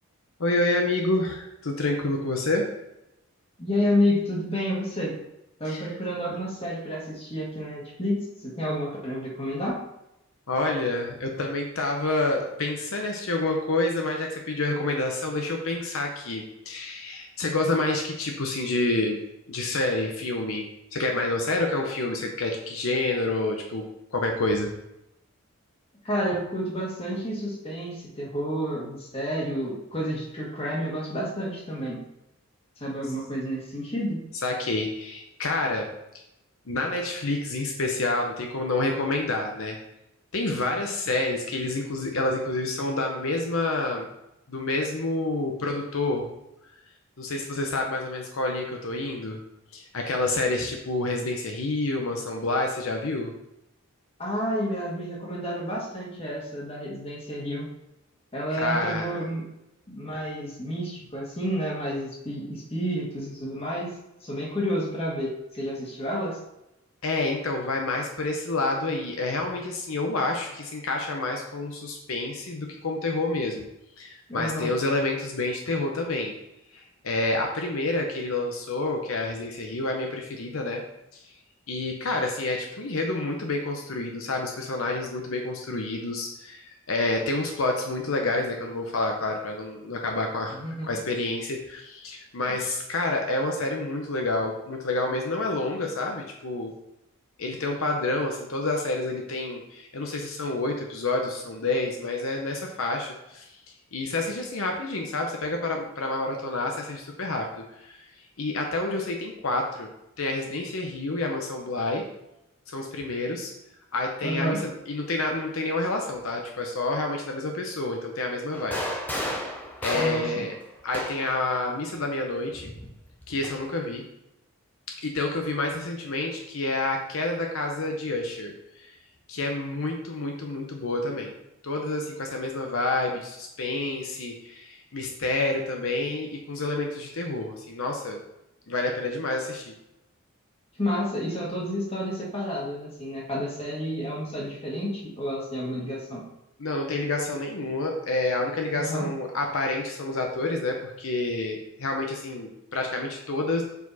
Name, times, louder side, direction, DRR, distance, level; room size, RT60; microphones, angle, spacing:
voice 1, 0.4-2.7 5.7-5.9 10.5-19.2 19.5-24.7 34.4-35.9 36.7-39.8 40.3-44.1 44.5-46.3 47.2-49.4 49.7-53.3 58.5-59.3 67.0-73.7 74.0-76.3 76.7-80.8 81.1-81.2 81.7-96.7 97.4-103.6 103.9-108.1 108.4-109.9 110.2-112.0 112.7-113.5 113.9-118.8 119.8-120.5 120.8-122.7 123.3-124.0 125.0-128.9 129.3-131.3 131.6-138.2 138.7-139.7 146.6-153.6, left 2 dB, 70° left, 2 dB, 0.8 m, -28 dB
voice 2, 3.6-5.1 5.6-9.8 26.0-32.0 32.8-34.2 54.2-57.7 58.3-59.4 59.9-63.9 64.2-66.4 74.3-74.7 90.5-90.9 114.2-114.6 119.9-120.4 140.8-146.2 148.7-149.1, equal, 25° left, -3 dB, 1.7 m, -30 dB
sound 1, 118.5-121.4 122.5-123.6, equal, 10° left, 0.8 m, -33 dB
6.8 x 4.8 x 4.1 m, 0.88 s
head